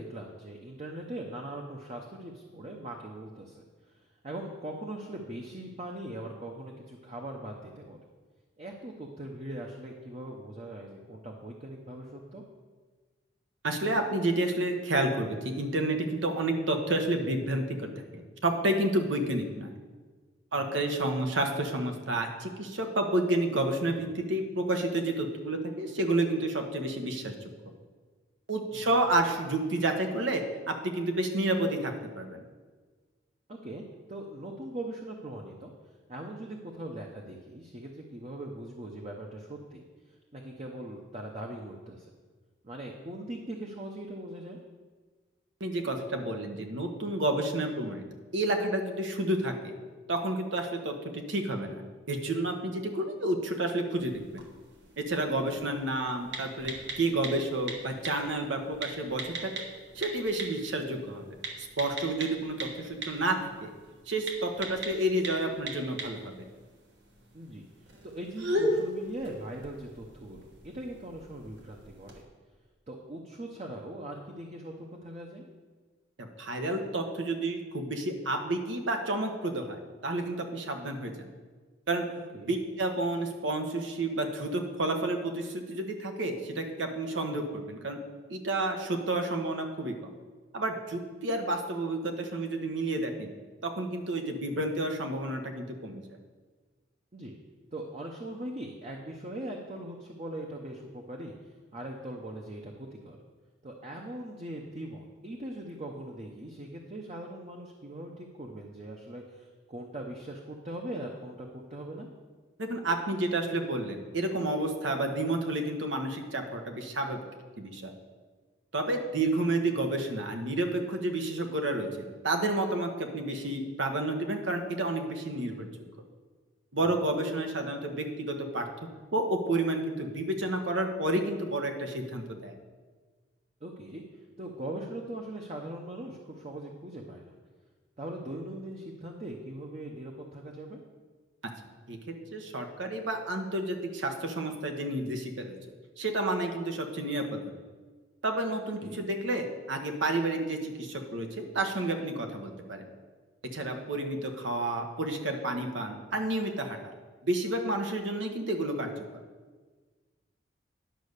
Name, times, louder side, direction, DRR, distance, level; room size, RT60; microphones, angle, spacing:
voice 1, 0.0-8.0 8.6-12.4 20.5-20.8 28.7-29.1 33.5-35.7 36.1-39.8 40.1-42.1 42.6-44.6 55.5-55.6 67.3-67.7 68.1-72.3 72.9-75.5 82.3-82.5 97.1-97.4 97.7-101.3 101.7-103.2 103.6-112.1 127.0-127.1 133.6-134.0 134.4-137.4 138.0-140.8 148.8-149.0, right 1 dB, 35° right, 1 dB, 0.8 m, -41 dB
voice 2, 13.6-19.7 20.5-27.3 28.5-32.4 45.6-48.0 48.3-49.7 50.1-51.8 52.1-54.2 55.0-59.7 59.9-61.2 61.6-63.7 64.1-66.4 76.2-81.3 81.9-82.1 82.5-88.0 88.3-89.9 90.5-93.3 93.6-96.0 112.6-117.2 117.6-117.9 118.7-125.7 126.7-128.6 129.1-132.5 141.9-142.0 142.3-145.6 146.0-147.4 148.2-152.8 153.5-156.9 157.2-159.0, right 1 dB, 85° right, 4 dB, 1.2 m, -30 dB
sound 1, 53.9-72.2, right 1 dB, 65° right, 1.6 m, -39 dB
10.5 x 5.4 x 6.6 m, 1.4 s
head